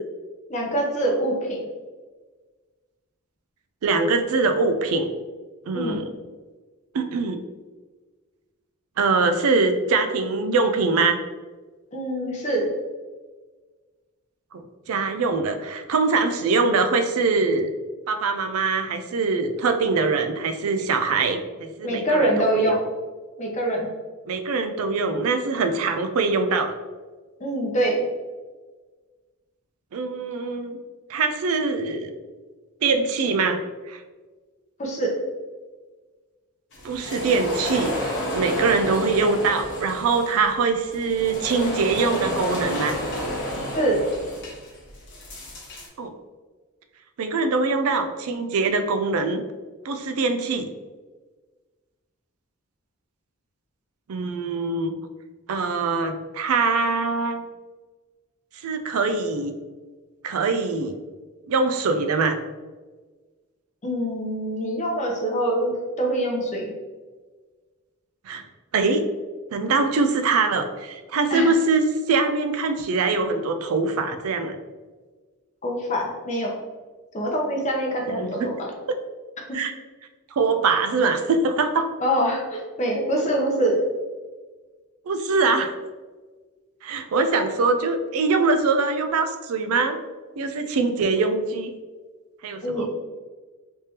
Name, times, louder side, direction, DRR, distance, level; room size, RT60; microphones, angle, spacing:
voice 1, 0.5-1.6 5.7-6.1 11.9-12.7 21.8-22.8 23.4-23.9 27.4-28.0 34.8-35.1 43.7-44.0 63.8-66.7 71.3-71.5 75.6-76.5 77.1-78.7 79.5-79.6 82.0-83.8 92.6-92.9, right 1 dB, 35° left, -1 dB, 0.7 m, -24 dB
voice 2, 3.8-5.1 5.7-6.1 6.9-7.4 9.0-11.2 14.5-17.7 18.1-22.8 24.3-26.7 29.9-30.8 31.1-32.1 32.8-34.0 36.8-43.0 46.0-46.1 47.2-49.4 49.8-50.7 54.1-55.0 55.5-57.4 58.6-59.5 60.2-60.9 61.5-62.4 68.3-68.4 68.7-69.0 69.5-74.6 78.1-78.5 79.5-79.7 80.3-81.9 85.1-85.7 86.8-90.0 90.4-91.7 92.4-92.9, right 4 dB, 80° right, 8 dB, 0.4 m, -23 dB
sound 1, 36.7-45.9, equal, 55° left, 1.0 m, -30 dB
3.5 x 3.2 x 2.8 m, 1.3 s
head